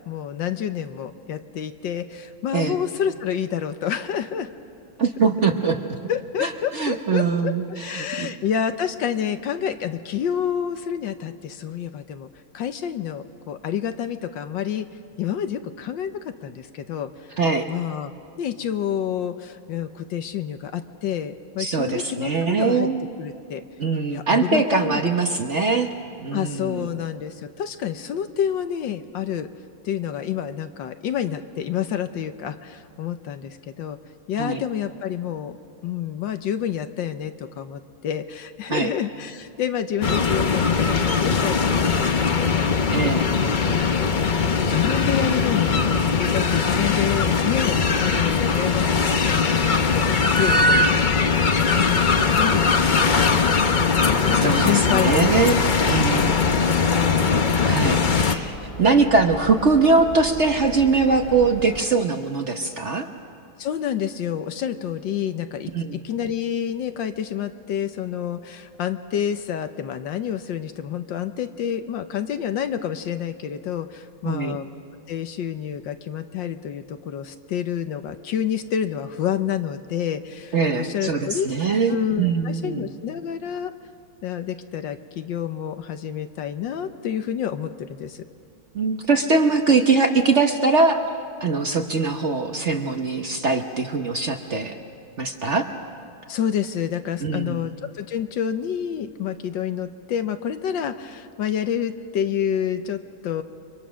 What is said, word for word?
もう何十年もやっていて、まあ、ええ。もうそろそろいいだろうと。うん。いや、確かにね、考えあの、起業するにあたって、そういえばでも、会社員のこうありがたみとかあんまり今までよく考えなかったんですけど、はい。まあ、ね、一応、うん、固定収入があって、まあ、そうです一応ね、決まったことが入ってくるっね。うて、いん、や、ありが安定感はあたいな。りますね。うあ、そうなん。んですよ。確かにその点はね、あるっていうのが今なんか、今になって今更というか思ったんですけど、いや、でもはい。やっぱりもう、うん、まあ、十分やったよねとか思って、はい。で、まあ、自分で仕事を始めて最初のね、あの、ええ。自分でやる分にはそれだけ自分でね、あの、やらなきゃいけないっていうことが増えて、うん、そうです心配でね。す。うん。はい。何かあの、副業として初めはこうできそうなものですか？そうなんですよ。おっしゃる通り、なんかいきいきうん。なりね、変えてしまって、その安定さって、まあ、何をするにしても本当安定って、まあ、完全にはないのかもしれないけれど、はい。まあ、固定収入が決まって入るというところを捨てるのが急に捨てるのは不安なので、おっしええ、ゃる通り、そうですね。ううん、会社員をしん。ながら、あ、できたら起業も始めたいなというふうには思ってるんです。うん、そしてうまくいきはいき出したら、あの、そっちの方を専門にしたいっていう風におっしゃってました？そうです。だから、うすあの、ちょっん。と順調に、まあ、軌道に乗って、まあ、これなら、まあ、やれるっていうちょっと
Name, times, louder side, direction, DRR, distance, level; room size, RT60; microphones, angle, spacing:
voice 1, 0.1-4.5 6.1-12.3 12.5-14.9 15.2-17.3 17.7-18.1 18.4-22.9 23.2-23.6 24.1-25.0 26.3-29.5 29.8-34.0 34.3-35.6 35.8-40.6 40.9-42.7 43.3-44.1 44.7-51.1 51.5-53.5 54.1-55.3 56.2-56.3 56.8-57.5 63.6-74.7 75.1-81.5 81.9-83.7 84.2-88.2 96.3-103.4, left 9 dB, 70° left, 9 dB, 1.5 m, -28 dB
voice 2, 5.0-5.8 6.4-8.3 17.4-17.7 21.6-23.0 23.8-25.9 26.2-26.9 34.4-34.6 38.7-38.9 42.9-43.3 54.4-55.6 55.9-56.3 56.6-56.8 57.6-63.1 65.7-66.0 74.2-74.6 80.5-82.9 88.7-91.0 91.4-94.8 95.2-95.6 97.2-97.6, right 4 dB, 40° right, 4 dB, 1.2 m, -22 dB
sound 1, 40.0-58.3, left 5 dB, 50° left, 0.5 m, -20 dB
sound 2, 55.8-61.8, equal, 25° left, 1.7 m, -37 dB
29.5 x 24.5 x 6.3 m, 2.6 s
omnidirectional pair, 2.2 m